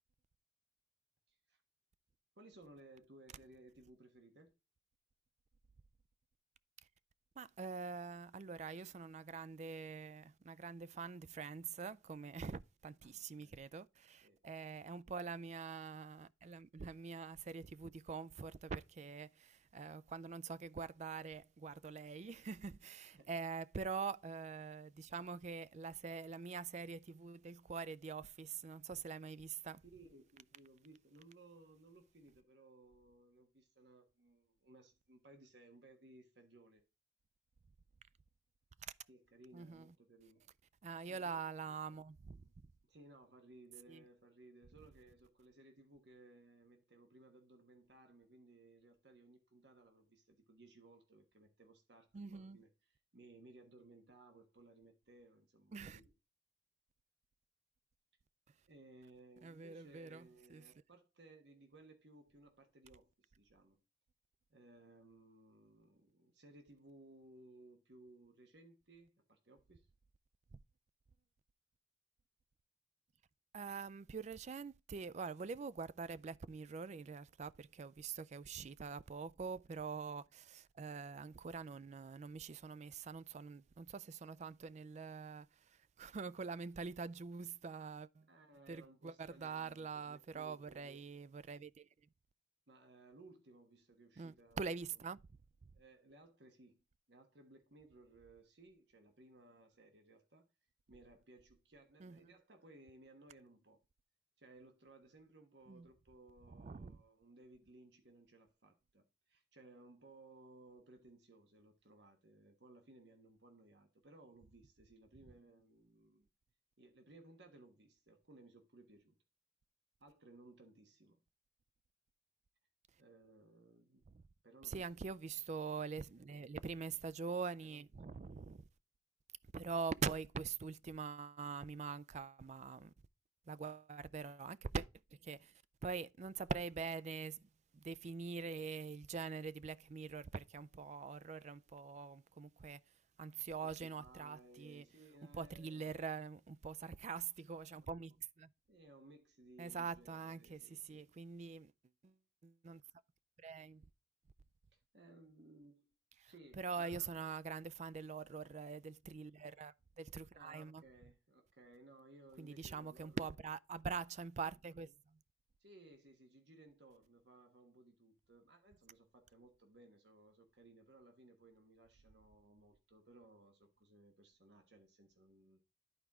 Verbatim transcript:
Quali sono le tue serie T V preferite? Ma eh, allora io sono una grande, una grande fan di Friends, come tantissimi credo. Sì. Eh, È un po' la mia, è la, la mia serie T V di comfort perché eh, quando non so che guardare guardo lei. Eh, però eh, diciamo che la, se- la mia serie T V del cuore è The Office, non so se l'hai mai vista. Sì, sì, sì, l'ho vista, non l'ho non l'ho finita, però ne ho vista una- una- un paio di, se- un paio di stagioni. Sì, è carina, è Mhm. molto carina. Ah, io la, Però la amo. sì, no, fa Sì. ridere, fa ridere, solo che sono quelle serie T V che mettevo prima di addormentarmi, quindi in realtà di ogni puntata l'avrò vista tipo dieci volte perché mettevo start e poi alla Mhm. fine mi, mi riaddormentavo e poi la rimettevo, insomma, così. E È vero, è vero, sì, invece, a sì. parte di, di quelle più, più una parte di Office, diciamo, ehm, serie T V più recenti, a parte Office? Ehm, più recenti, guarda, volevo guardare Black Mirror in realtà perché ho visto che è uscita da poco, però eh, ancora non, non mi ci sono messa, non so, non, non so se sono tanto nel, con la mentalità giusta È per un po' stagnante guardarla, Black però Mirror. vorrei, vorrei vedere. Ma eh, l'ultima ho visto che è Mm. Tu l'hai uscita, vista? eh, le altre sì, le altre Black Mirror eh, sì, cioè la prima serie in realtà mi era piaciucchiata, in Mhm. realtà poi mi annoiano un po', cioè l'ho trovata sempre un po' Mm. troppo un David Lynch che non ce l'ha fatta, cioè un po' pretenziose l'ho trovate, poi alla fine mi hanno un po' annoiato, però l'ho viste, sì, la prime, mm, le prime puntate l'ho viste, alcune mi sono pure piaciute, altre non tantissimo. Ehm, però l'ho Sì, anche viste. io ho visto le, le- le prime stagioni, però poi quest'ultima mi manca, ma la guarderò anche perché poi non saprei bene s- definire il genere di Black Mirror perché è un po' horror, è un po' comunque ansiogeno a Sci-fi, tratti, sì, un po' è, thriller, un po' sarcastico, cioè un po' mix. è un mix di, di Esatto, genere, anche, sì, sì, sì. sì, quindi non saprei. Ehm, sì, Però io ma... sono una grande fan dell'horror, e del thriller, del true Ah, ok, crime, ok. No, io quindi invece no, diciamo che un po' l'horror... abbra- abbraccia in parte questo. Sì, sì, sì, ci gira intorno, fa, fa un po' di tutto. Ma insomma, sono fatte molto bene, sono carine, però alla fine poi non mi lasciano molto, però sono cose personali, cioè nel senso... non-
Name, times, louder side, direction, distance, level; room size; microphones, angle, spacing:
voice 1, 1.3-1.6 2.4-4.5 13.0-13.6 14.2-14.6 23.0-23.3 29.8-36.8 39.1-40.5 41.0-41.5 42.8-56.1 58.7-63.8 64.5-69.9 88.3-91.0 92.7-95.1 95.7-96.8 97.1-100.5 100.9-103.8 104.4-116.3 116.8-119.2 120.0-121.2 123.0-124.0 124.4-125.0 143.6-146.0 148.7-151.1 154.7-155.9 156.3-157.3 160.3-163.3 165.6-175.6, right 2 dB, 70° right, 1.3 m, -61 dB
voice 2, 7.4-29.8 39.5-39.8 40.8-42.4 43.9-44.0 52.1-52.6 55.7-56.0 59.4-60.6 73.5-85.5 86.0-88.3 88.7-91.9 94.2-95.2 102.0-102.2 105.7-105.9 106.6-107.0 124.7-128.6 129.5-132.9 133.5-134.9 135.2-135.5 135.8-137.4 137.7-142.8 143.2-144.8 145.3-148.5 149.6-150.6 150.9-151.7 152.0-152.1 152.4-152.8 153.4-153.9 156.2-160.8 162.4-164.9, right 5 dB, 40° right, 0.3 m, -44 dB
11.0 x 4.6 x 3.5 m
head